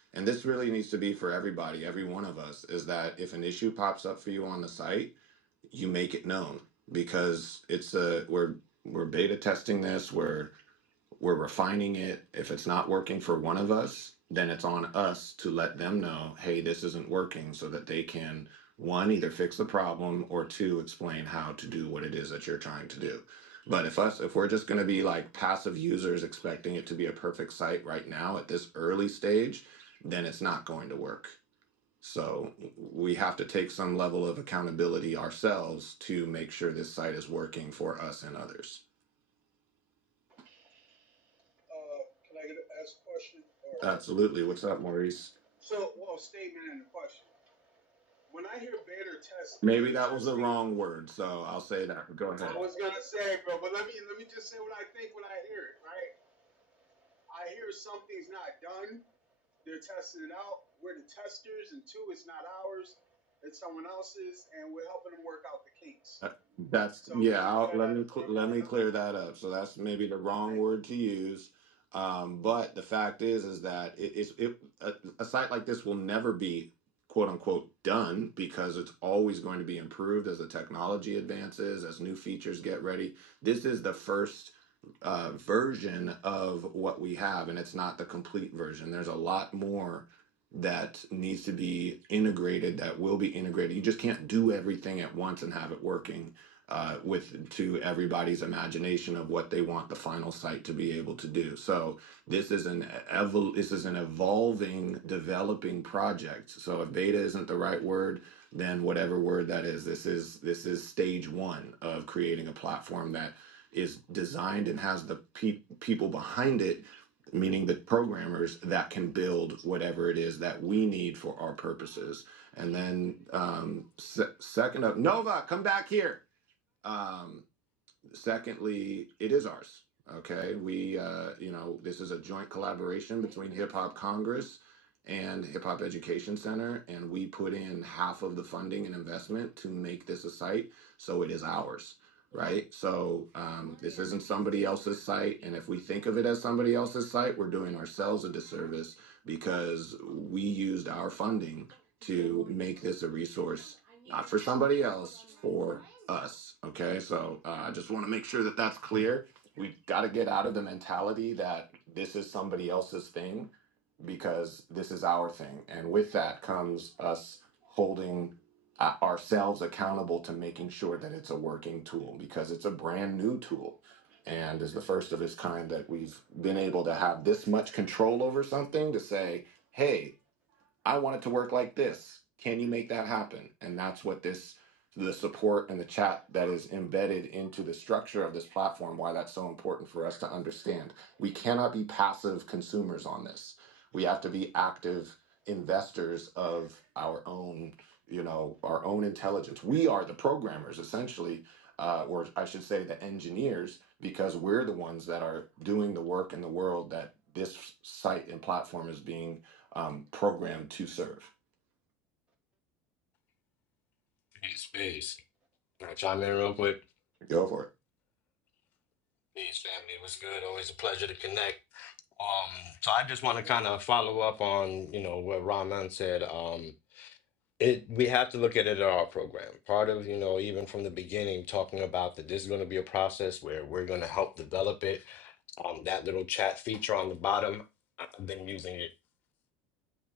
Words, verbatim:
And this really needs to be for everybody, every one of us, is that if an issue pops up for you on the site, you make it known, because it's a we're we're beta testing this, we're we're refining it. If it's not working for one of us, then it's on us to let them know, hey, this isn't working, so that they can, one, either fix the problem, or two, explain how to do what it is that you're trying to do. But if us, if we're just going to be like passive users expecting it to be a perfect site right now at this early stage, then it's not going to work. So we have to take some level of accountability ourselves to make sure this site is working for us and others. Uh, can I get a, ask a question? Or... Absolutely. What's up, Maurice? So, well, statement and a question. When I hear beta test, maybe that was the wrong word, so I'll say that. Go ahead. I was gonna say, bro, but let me let me just say what I think when I hear it. Right? I hear something's not done. They're testing it out. We're the testers, and two, it's not ours. It's someone else's, and we're helping them work out the kinks. Uh, that's so yeah. I'll, let me cl- let me clear that up. So that's maybe the wrong word to use. Um, but the fact is, is that it, it's it a, a site like this will never be quote unquote done, because it's always going to be improved as the technology advances, as new features get ready. This is the first uh, version of what we have, and it's not the complete version. There's a lot more that needs to be integrated, that will be integrated. You just can't do everything at once and have it working uh, with to everybody's imagination of what they want the final site to be able to do. So this is an evol- this is an evolving, developing project. So if beta isn't the right word, then whatever word that is, this is this is stage one of creating a platform that is designed and has the pe- people behind it, meaning the programmers that can build whatever it is that we need for our purposes. And then um, se- second up, Nova, come back here. Um, secondly, it is ours. Okay, we, uh, you know, this is a joint collaboration between Hip Hop Congress and Hip Hop Education Center, and we put in half of the funding and investment to make this a site, so it is ours. Right? So um, this isn't somebody else's site. And if we think of it as somebody else's site, we're doing ourselves a disservice, because we used our funding to make this a resource, not for somebody else, for us. Okay? So uh, I just want to make sure that that's clear. We've got to get out of the mentality that this is somebody else's thing, because this is our thing. And with that comes us holding Uh, ourselves accountable to making sure that it's a working tool, because it's a brand new tool and is the first of its kind that we've been able to have this much control over something to say, hey, I want it to work like this. Can you make that happen? And that's what this, the support and the chat that is embedded into the structure of this platform, why that's so important for us to understand. We cannot be passive consumers on this. We have to be active investors of our own, you know, our own intelligence. We are the programmers, essentially, uh, or I should say the engineers, because we're the ones that are doing the work in the world that this site and platform is being um, programmed to serve. Hey, Space. Can I chime in real quick? Go for it. Peace, family. What's good? Always a pleasure to connect. Um, so I just want to kind of follow up on, you know, what Rahman said. Um, It we have to look at it at our program. Part of, you know, even from the beginning, talking about that this is going to be a process where we're going to help develop it. Um, that little chat feature on the bottom, I've been using it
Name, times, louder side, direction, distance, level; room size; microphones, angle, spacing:
voice 1, 0.1-5.1 5.7-6.6 6.9-8.6 8.8-10.6 11.2-31.4 32.0-38.8 43.8-45.3 49.6-52.6 66.2-66.3 66.6-71.5 71.9-74.5 74.8-76.6 77.1-84.5 84.8-90.0 90.5-117.0 117.3-126.2 126.8-127.4 128.1-129.8 130.1-134.6 135.1-141.9 142.3-151.7 152.0-159.2 159.6-163.5 164.0-167.4 167.7-168.3 168.8-174.0 174.2-180.1 180.8-182.2 182.4-184.5 185.0-195.1 195.5-197.7 198.1-207.1 207.3-211.3 217.3-217.7, right 7 dB, 40° right, 0.9 m, -33 dB
voice 2, 41.7-43.8 45.6-47.7 48.1-50.6 52.4-56.5 56.8-59.0 59.6-63.0 63.4-66.2 67.1-68.7 70.4-70.6 223.4-223.5, right 2 dB, 20° right, 1.6 m, -42 dB
voice 3, 214.4-215.2 215.8-216.8 219.4-221.9 222.2-227.2 227.6-237.6 238.0-238.9, left 10 dB, 35° left, 0.6 m, -32 dB
7.3 x 3.1 x 4.4 m
cardioid pair, 165°, 5 cm